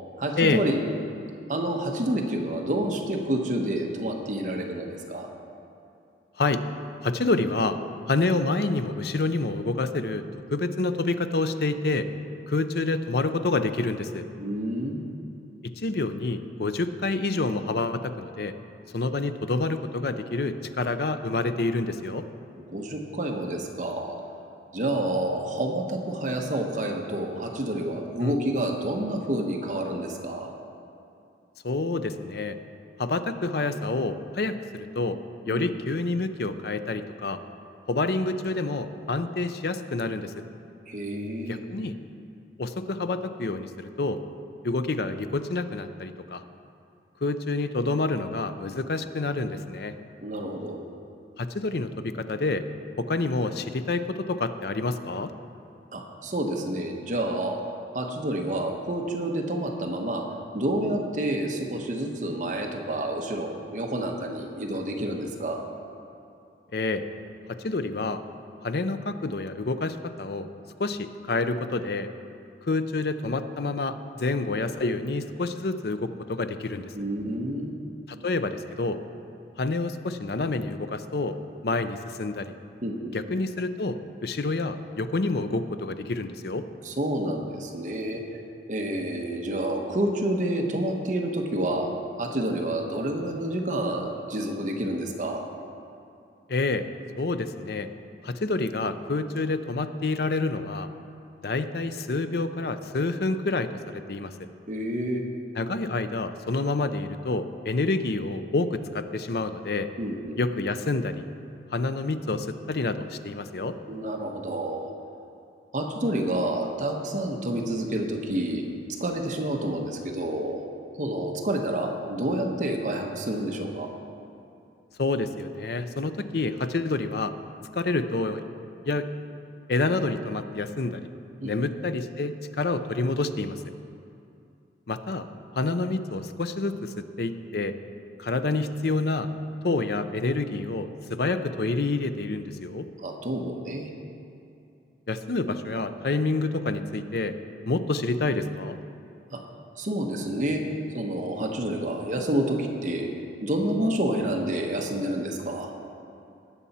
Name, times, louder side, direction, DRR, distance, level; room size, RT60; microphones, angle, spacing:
voice 1, 0.2-0.8 1.5-5.3 14.4-15.1 22.6-24.2 24.7-30.5 35.5-35.7 40.9-41.6 50.2-50.9 55.9-57.6 57.9-60.2 60.5-65.6 76.9-77.7 82.8-83.1 86.8-88.2 88.7-91.9 92.2-95.5 104.7-105.2 110.0-110.4 113.9-114.8 115.7-118.6 119.0-120.6 121.0-123.9 131.4-131.5 143.0-143.9 149.3-149.4 149.8-150.6 150.9-153.1 153.4-155.7, right 1 dB, 45° right, 2 dB, 1.0 m, -29 dB
voice 2, 7.0-7.8 8.1-10.2 10.5-12.1 12.5-14.2 15.6-18.5 18.9-22.2 28.2-28.4 31.6-32.6 33.0-35.2 35.4-37.4 37.9-40.3 41.5-41.9 42.6-44.2 44.6-46.4 47.2-49.9 51.4-52.6 53.0-55.3 66.7-67.0 67.6-68.2 68.6-70.5 70.8-72.1 72.7-76.9 78.1-79.0 79.6-81.4 81.6-82.5 83.1-84.0 84.2-86.6 96.5-96.8 97.2-97.9 98.2-100.9 101.4-104.3 105.6-109.9 110.4-111.3 111.7-113.7 125.0-127.3 127.7-128.4 128.9-129.1 129.7-131.1 131.4-133.6 134.9-135.3 135.6-137.7 138.2-139.3 139.6-142.9 145.1-147.3 147.7-148.8, left 3 dB, 60° left, 10 dB, 0.6 m, -28 dB
19.5 x 7.0 x 4.2 m, 2.6 s
head